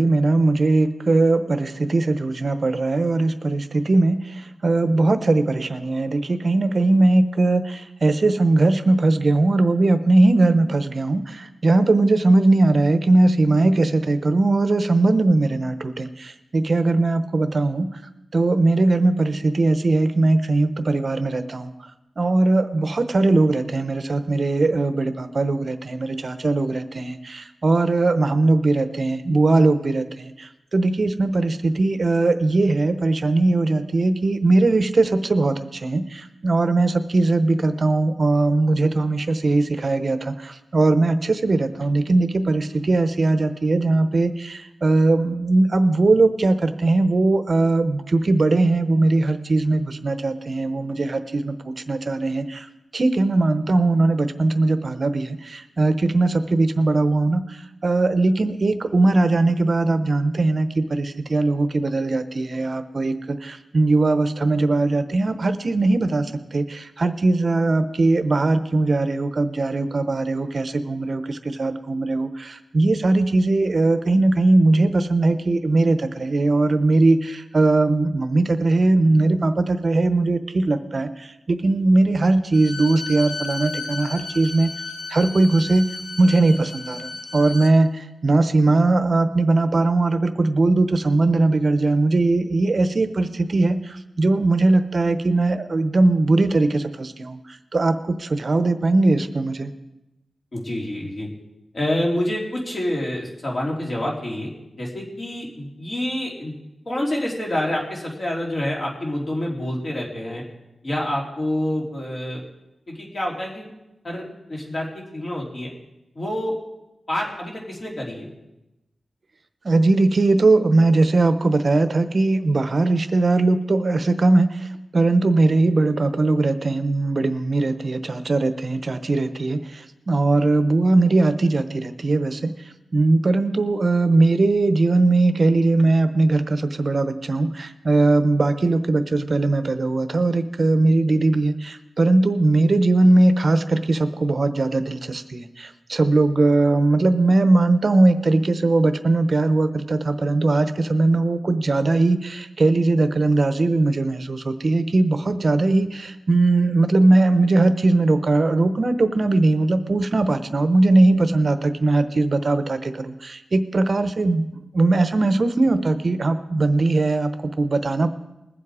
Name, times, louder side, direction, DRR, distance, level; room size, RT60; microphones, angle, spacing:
voice 1, 0.0-17.9 18.3-21.7 22.2-52.7 52.9-84.7 85.1-85.9 86.2-99.7 119.6-132.5 132.9-168.1, right 2 dB, 45° right, 10 dB, 0.9 m, -20 dB
Bowed string instrument, 82.5-87.7, left 3 dB, 85° left, 1.1 m, -34 dB
voice 2, 100.5-101.3 101.7-104.5 104.8-106.6 106.8-110.4 110.8-112.4 112.9-113.7 114.0-115.7 116.1-116.6 117.1-118.3, left 1 dB, 40° left, -2 dB, 3.4 m, -27 dB
20.5 x 7.6 x 4.9 m, 0.94 s
wide cardioid pair, 120°, 0 cm